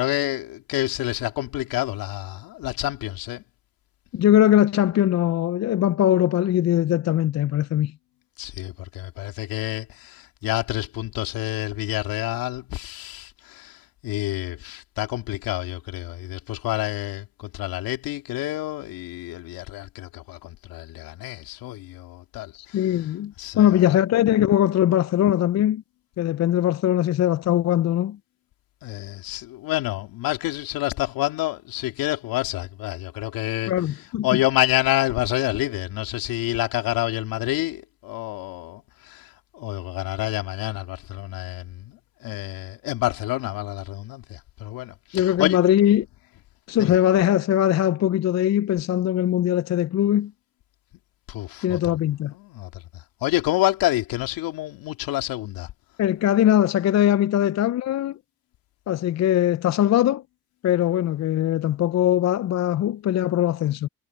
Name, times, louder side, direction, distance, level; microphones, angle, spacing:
voice 1, 0.0-3.4 8.4-23.1 23.4-24.0 28.8-33.7 34.2-45.6 46.8-46.9 51.3-51.8 52.3-55.7, left 16 dB, 80° left, 2.3 m, -28 dB
voice 2, 4.1-7.9 22.5-25.8 26.2-28.2 33.7-34.3 45.1-46.1 46.7-50.3 51.6-52.3 56.0-58.2 58.9-60.2 60.6-63.9, left 11 dB, 50° left, 0.6 m, -21 dB
supercardioid pair, 65°, 34 cm